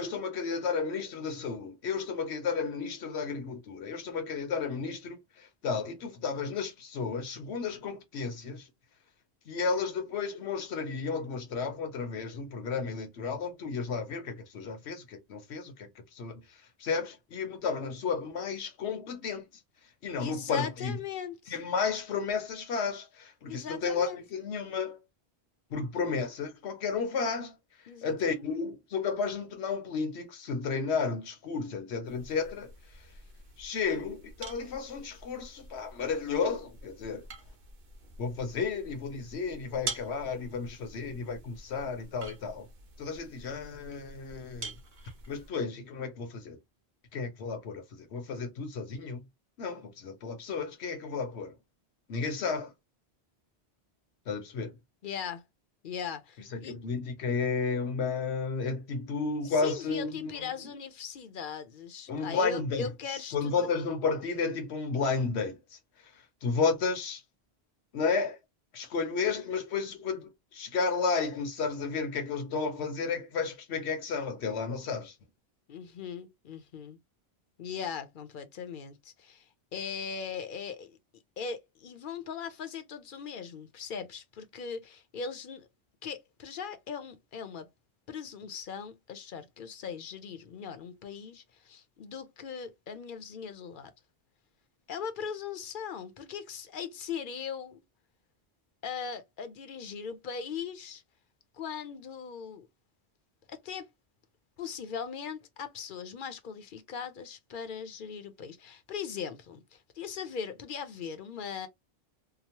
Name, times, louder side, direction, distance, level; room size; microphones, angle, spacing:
voice 1, 0.0-8.7 9.5-16.4 16.8-19.4 20.0-21.0 21.5-25.0 25.7-27.5 28.0-32.7 33.6-37.2 38.2-42.7 43.0-44.7 45.3-46.6 47.1-49.2 49.6-51.5 52.1-52.7 54.3-54.7 56.5-60.3 62.1-62.9 63.3-65.6 66.4-67.2 67.9-68.4 68.7-75.1, left 5 dB, 85° left, 1.1 m, -32 dB
voice 2, 20.2-21.6 23.5-24.2 27.9-28.4 55.0-55.4 55.8-56.7 59.4-63.6 75.7-77.0 77.6-81.0 81.4-85.7 86.0-87.7 88.1-93.9 94.9-97.8 98.8-101.0 101.5-102.7 103.5-103.9 104.6-111.7, left 6 dB, 60° left, 0.7 m, -39 dB
sound 1, 32.0-45.5, right 3 dB, 50° right, 0.8 m, -46 dB
2.9 x 2.0 x 2.8 m
omnidirectional pair, 1.1 m